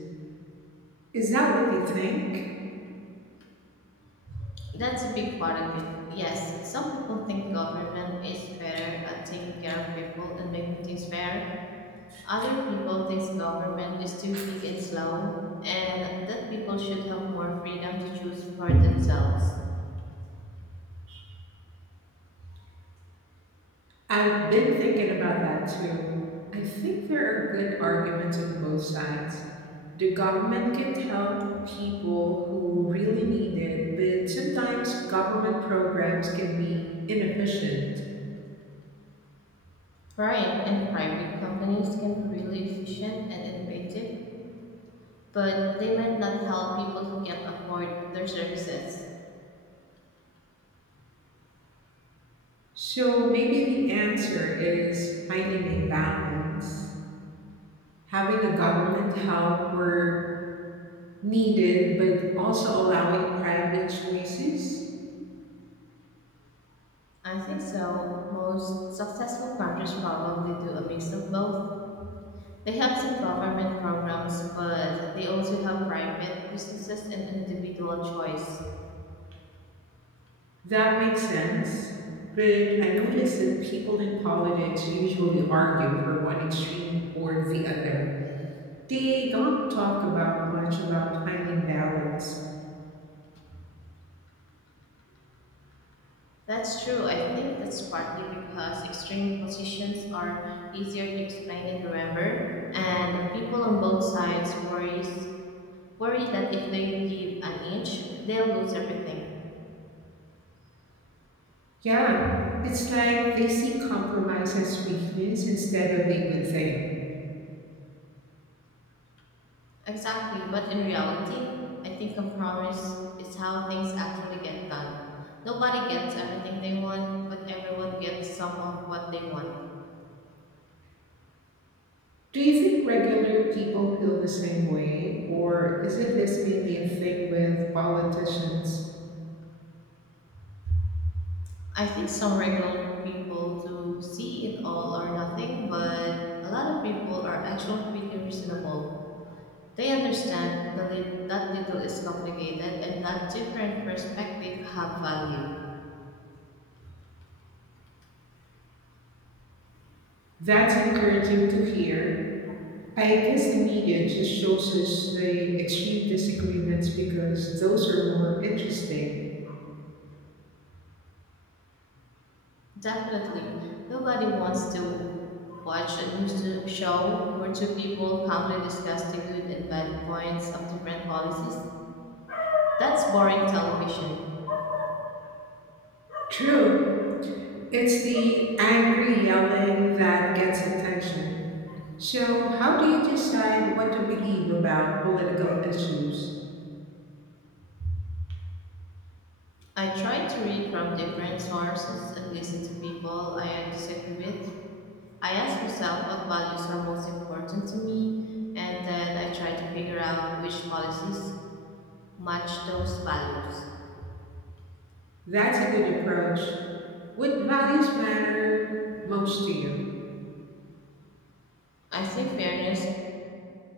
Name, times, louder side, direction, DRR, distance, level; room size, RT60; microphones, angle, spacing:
voice 1, 1.1-2.5 12.1-12.2 14.3-14.5 18.7-18.8 21.1-21.2 24.1-26.2 26.5-29.4 29.9-37.8 52.8-56.8 58.1-60.2 61.2-64.8 80.6-81.9 82.3-88.1 88.9-92.4 111.8-112.3 112.6-116.8 132.3-138.8 140.7-140.8 160.4-162.2 163.0-169.2 186.3-186.8 187.2-187.3 187.7-191.4 192.0-196.3 215.3-216.5 217.2-218.8 219.0-219.8, right 1 dB, 65° right, -1 dB, 0.5 m, -25 dB
voice 2, 4.7-5.8 6.1-11.4 12.2-19.5 40.2-44.1 45.3-48.8 67.2-71.5 72.7-78.6 96.5-102.4 102.7-105.2 106.0-109.3 119.9-121.5 121.8-122.9 123.2-124.9 125.4-129.5 141.7-146.1 146.4-148.9 149.8-155.7 169.5-169.6 172.8-173.5 173.9-175.0 175.5-181.5 182.3-185.0 186.1-186.6 188.1-188.3 191.7-191.8 193.9-194.0 195.4-195.6 199.8-204.5 205.2-208.1 208.5-211.3 212.2-213.6 221.9-222.9, left 1 dB, 55° left, 0 dB, 0.4 m, -30 dB
5.2 x 2.4 x 2.3 m, 2.5 s
head